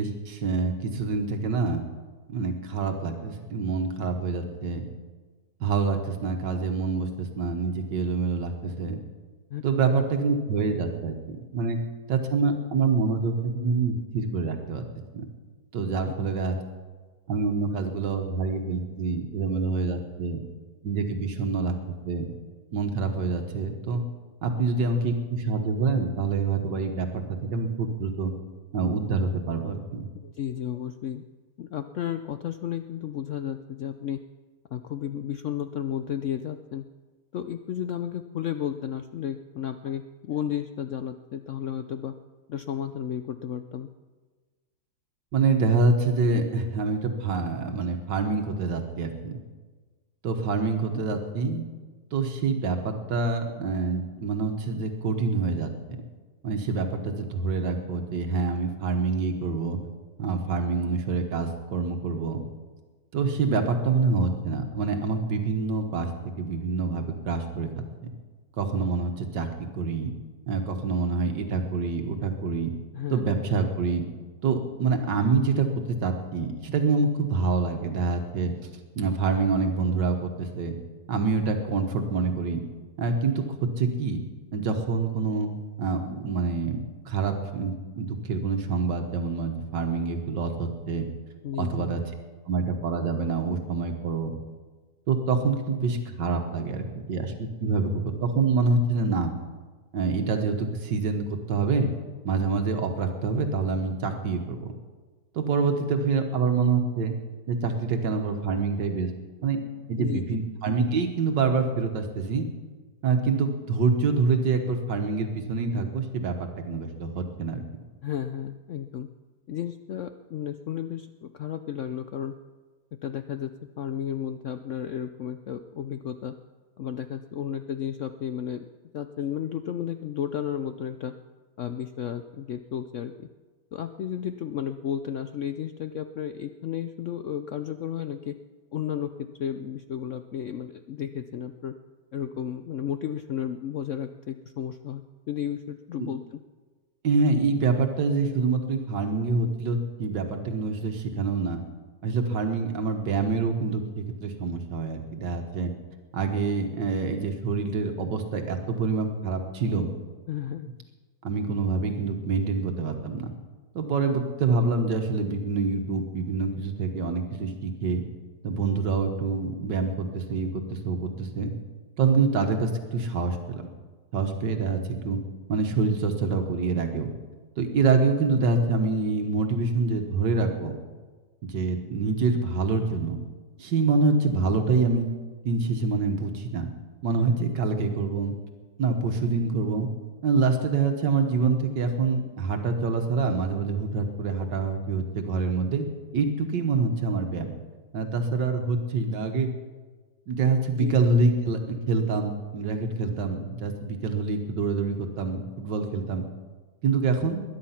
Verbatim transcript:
বেশ অ্যা কিছুদিন থেকে না মানে খারাপ লাগতেছে। মন খারাপ হয়ে যাচ্ছে। ভালো লাগতেছে না, কাজে মন বসতেছে না, নিজেকে এলোমেলো লাগতেছে। তো ব্যাপারটা কিন্তু হয়ে যাচ্ছে আরকি। মানে চাচ্ছি আমার, আমার মনোযোগটা কিন্তু আমি স্থির করে রাখতে পারতেছি না। তো যার ফলে দেখা যাচ্ছে আমি অন্য কাজগুলো হারিয়ে ফেলতেছি, এলোমেলো হয়ে যাচ্ছে, নিজেকে বিষণ্ণ লাগতেছে, মন খারাপ হয়ে যাচ্ছে। তো আপনি যদি আমাকে একটু সাহায্য করেন তাহলে হয়তোবা এই ব্যাপারটা থেকে আমি খুব দ্রুত আ উদ্ধার হতে পারবো আরকি। জি, জি, অবশ্যই। আপনার কথা শুনে কিন্তু বোঝা যাচ্ছে যে আপনি আ খুবই বি বিষণ্ণতার মধ্যে দিয়ে যাচ্ছেন। তো একটু যদি আমাকে খুলে বলতেন আসলে মানে আপনাকে কোন জিনিসটা জ্বালাচ্ছে তাহলে হয়তোবা একটা সমাধান বের করতে পারতাম। মানে দেখা যাচ্ছে যে আমি একটা ফা মানে ফার্মিং করতে যাচ্ছি আরকি। তো ফার্মিং করতে যাচ্ছি। তো সেই ব্যাপারটা অ্যা মনে হচ্ছে যে কঠিন হয়ে যাচ্ছে। মানে সে ব্যাপারটা যে ধরে রাখবো যে হ্যাঁ, আমি ফার্মিংই করবো। আ ফার্মিং অনুসারে কাজকর্ম করবো। তো সেই ব্যাপারটা মনে হচ্ছে না। মানে আমাকে বিভিন্ন পাশ থেকে বিভিন্নভাবে গ্রাস করে খাচ্ছে। কখনো মনে হচ্ছে চাকরি করি, অ্যা কখনো মনে হয় এটা করি, ওটা করি, তো হ্যাঁ, ব্যবসা করি। তো মানে আমি যেটা করতে চাচ্ছি সেটা কিন্তু আমার খুব ভালো লাগে। দেখা যাচ্ছে আ ফার্মিং অনেক বন্ধুরাও করতেছে। আমিও এটা কমফোর্ট মনে করি। আ কিন্তু হচ্ছে কি যখন কোনো আ মানে খারাপ উম দুঃখের কোনো সংবাদ যেমন মনে হচ্ছে ফার্মিং এ একটু লস হচ্ছে জি, জি। অথবা দেখা যাচ্ছে সময়টা করা যাবে না, ও সময় করো। তো তখন কিন্তু বেশ খারাপ লাগে আরকি যে আসলে কিভাবে করব? তখন মনে হচ্ছে যে না, অ্যা এটা যেহেতু সিজন করতে হবে, মাঝে, মাঝে অফ রাখতে হবে তাহলে আমি চাকরিই করব। তো পরবর্তীতে ফির আবার মনে হচ্ছে যে চাকরিটা কেন করব? ফার্মিংটাই বেস্ট। মানে এই যে জি, জি। বিভিন ফার্মিং এই কিন্তু বারবার ফেরত আসতেছি। আ কিন্তু ধৈর্য ধরে যে একবার ফার্মিং এর পিছনেই থাকবো সে ব্যাপারটা কিন্তু আসলে হচ্ছে না আরকি। হ্যাঁ, হ্যাঁ, একদম। এই জিনিসটা মানে শুনে বেশ খারাপই লাগলো। কারণ একটা দেখা যাচ্ছে ফার্মিং এর মধ্যে আপনার এরকম একটা অভিজ্ঞতা। আবার দেখা যাচ্ছে অন্য একটা জিনিসও আপনি মানে চাচ্ছেন মানে দুটোর মধ্যে একটা দোটানার মতন একটা আ বিষয় আরকি চলছে আরকি। তো আপনি যদি একটু মানে বলতেন আসলে এই জিনিসটা কি আপনার এখানেই শুধু অ কার্যকর হয় নাকি অন্যান্য ক্ষেত্রে বিষয়গুলো আপনি মানে দেখেছেন আপনার এরকম মানে মোটিভেশন এর বজায় রাখতে একটু সমস্যা হয়? যদি এই বিষয়টা একটু বলতেন। হ্যাঁ, এই ব্যাপারটা যে শুধুমাত্র এই ফার্মিং এ হচ্ছিল, এই ব্যাপারটা কিন্তু আসলে সেখানেও না। আসলে ফার্মিং আমার ব্যায়ামেরও কিন্তু সেক্ষেত্রে সমস্যা হয় আরকি। দেখা যাচ্ছে আগে অ্যা এই যে শরীরের অবস্থা এত পরিমাপ খারাপ ছিল, হ্যাঁ, হ্যাঁ। আমি কোনোভাবেই কিন্তু মেইনটেইন করতে পারতাম না। তো পরবর্তীতে ভাবলাম যে আসলে বিভিন্ন YouTube, বিভিন্ন কিছু থেকে অনেক কিছু শিখে, তা বন্ধুরাও একটু ব্যায়াম করতেছে, ই করতেছে, ও করতেছে। তখন কিন্তু তাদের কাছ থেকে একটু সাহস পেলাম। সাহস পেয়ে দেখা যাচ্ছে একটু মানে শরীরচর্চাটাও করি এর আগেও। তো এর আগেও কিন্তু দেখা যাচ্ছে আমি এই মোটিভেশন যে ধরে রাখবো যে নিজের ভালোর জন্য, সেই মনে হচ্ছে ভালোটাই আমি দিন শেষে মানে বুঝি না। মনে হয় যে কালকে করব, না পরশুদিন করব। আ লাস্টে দেখা যাচ্ছে আমার জীবন থেকে এখন হাঁটা চলা ছাড়া মাঝে, মাঝে হুটহাট করে হাঁটাহাঁটি হচ্ছে ঘরের মধ্যে। এইটুকুই মনে হচ্ছে আমার ব্যায়াম। আ তাছাড়া আর হচ্ছেই না। আগে দেখা যাচ্ছে জি, বিকাল জি। হলেই খেলা খেলতাম, র‍্যাকেট খেলতাম। জাস্ট বিকেল হলেই একটু দৌড়াদৌড়ি করতাম, ফুটবল খেলতাম। কিন্তু কি এখন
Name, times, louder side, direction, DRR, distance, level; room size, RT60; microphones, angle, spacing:
voice 1, 0.0-1.8 2.3-4.8 5.6-9.0 9.6-11.8 12.1-14.8 15.1-15.3 15.7-16.6 17.3-20.4 20.8-21.8 22.0-22.3 22.7-24.0 24.4-28.3 28.7-30.1 45.3-49.4 50.2-51.6 52.1-55.7 56.4-59.8 60.2-62.4 63.1-66.1 66.4-67.7 68.6-69.5 69.7-70.1 70.5-72.7 73.1-74.1 74.4-78.5 79.0-80.8 81.1-82.6 83.0-83.4 83.8-84.2 84.5-85.5 85.8-91.1 91.6-92.0 92.5-94.3 95.1-99.3 99.9-101.9 102.3-104.7 105.3-107.2 107.5-109.1 109.4-109.6 109.9-112.5 113.0-117.6 146.0-146.1 147.0-151.6 152.0-155.7 156.1-159.9 161.2-163.3 163.8-168.0 168.4-171.5 172.0-173.6 174.1-175.2 175.5-177.1 177.6-180.8 181.4-183.2 183.6-185.1 185.5-186.7 187.0-188.3 188.8-189.9 190.2-195.9 196.1-197.5 197.9-199.5 200.3-206.3 206.8-207.4, right 4 dB, 80° right, 5 dB, 1.9 m, -26 dB
voice 2, 30.2-31.2 31.6-34.2 34.7-36.8 37.3-42.1 42.5-43.9 51.1-51.2 72.9-73.3 91.4-91.7 110.0-110.2 118.0-119.1 119.5-122.3 123.0-123.5 123.8-126.3 126.8-128.6 128.9-131.1 131.6-133.3 133.7-138.3 138.7-141.7 142.1-146.2 160.3-160.7 200.8-200.9, left 9 dB, 70° left, 9 dB, 0.7 m, -33 dB
21.0 x 10.5 x 5.8 m, 1.3 s
omnidirectional pair, 1.9 m